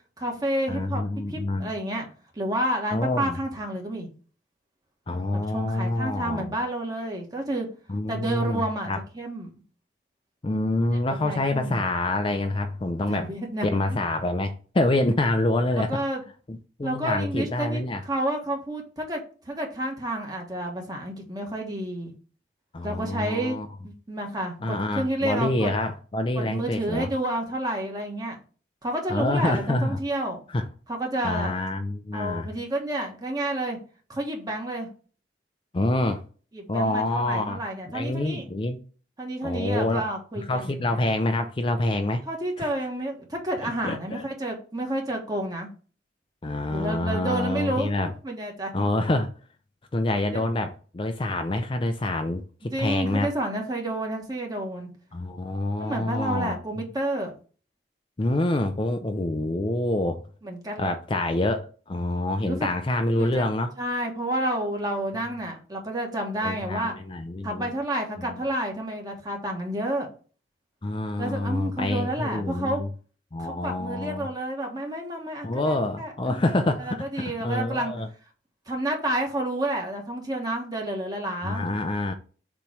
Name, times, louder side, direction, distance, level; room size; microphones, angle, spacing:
voice 1, 0.2-1.0 1.3-2.1 2.3-4.1 5.3-7.7 8.1-9.5 11.2-11.8 13.1-14.0 15.8-16.2 16.8-22.1 22.8-25.7 26.3-28.4 28.8-30.4 30.9-31.5 32.1-33.8 34.1-34.9 36.5-38.4 39.2-41.1 42.3-45.7 46.7-47.9 48.2-48.7 50.3-50.4 52.7-54.9 55.8-57.3 60.4-60.9 62.4-62.7 63.2-63.5 63.8-66.9 67.4-70.1 71.2-72.8 73.4-76.4 76.8-77.9 78.7-81.6, right 1 dB, 20° right, 1.4 m, -30 dB
voice 2, 0.7-1.7 2.9-3.3 5.1-6.4 7.9-8.6 8.9-9.0 10.4-13.3 13.6-16.0 16.5-18.0 22.7-23.7 24.6-27.1 29.1-30.0 30.5-30.6 31.2-32.5 35.7-36.2 36.7-37.6 37.9-38.8 39.4-40.0 40.4-42.2 42.6-42.7 43.6-44.2 46.4-48.1 48.7-49.3 49.9-52.4 52.8-53.3 55.1-56.6 58.2-60.2 60.8-63.7 66.4-67.7 68.2-68.4 70.8-72.9 73.3-74.3 75.4-78.1 81.4-82.1, left 2 dB, 30° left, 0.5 m, -26 dB
6.9 x 3.1 x 4.6 m
head